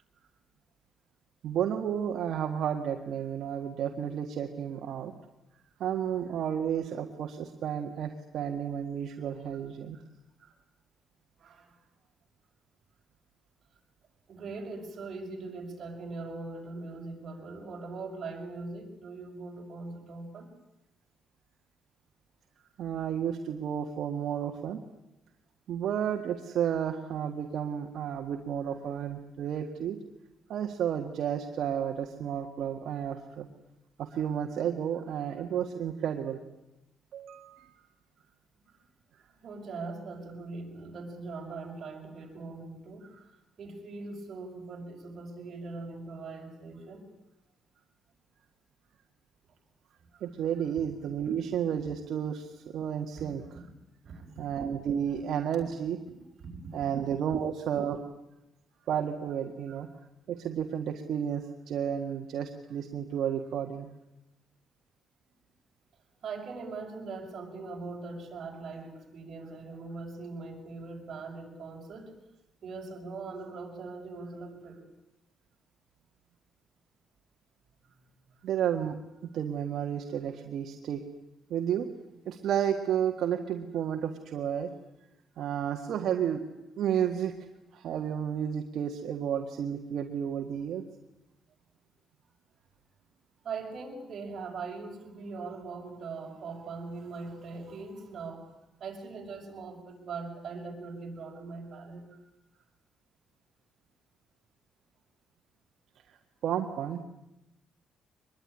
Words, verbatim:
Bonobo, I have heard that name. You know, I will definitely check him out. I'm always up for suspend, expanding my musical horizons. Great, it's so easy to get stuck in your own little music bubble. What about live music? Do you go to concert often? Uh, I used to go for more often, but it's uh, uh, become a bit more of a rare treat. I saw a jazz trio at a small club uh, f- a few months ago, and it was incredible. Oh, jazz, that's a great, that's a genre I'm trying to get more into. It feels so super, sophisticated and improvisation. It really is. The musicians are just too so in sync, and the energy and the room was uh, palpable. You know, it's a different experience than just listening to a recording. I can imagine there's something about that shared live experience. I remember seeing my favorite band in concert years ago, and the crowd's energy was electric. There are the memories that actually stick with you. It's like a collective moment of joy. Uh, so, have you music? Have your music taste evolved significantly over the years? I think they have. I used to be all about uh, pop punk in my te- teens. Now I still enjoy some of it, but I'll definitely broaden my palette. Pom pom.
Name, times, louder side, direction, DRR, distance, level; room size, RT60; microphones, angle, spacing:
voice 1, 1.4-5.1 5.8-10.0 22.8-24.8 25.7-30.0 30.5-33.5 34.0-36.4 37.1-37.7 50.2-53.4 54.4-56.0 56.7-58.0 58.9-59.9 60.3-63.9 78.4-79.0 79.2-81.0 81.5-81.9 82.3-84.7 85.4-86.4 86.8-87.3 87.7-90.8 106.4-107.0, right 9 dB, 65° right, 4 dB, 1.7 m, -32 dB
voice 2, 11.4-11.8 14.3-20.5 38.7-38.8 39.2-47.0 50.1-50.2 53.1-53.3 54.0-54.3 56.4-56.7 59.7-59.8 66.2-72.1 72.6-74.8 77.8-78.0 93.4-98.5 98.8-102.2, right 3 dB, 45° right, 0 dB, 6.2 m, -41 dB
24.0 x 21.5 x 10.0 m, 0.91 s
cardioid pair, 145°, 0 cm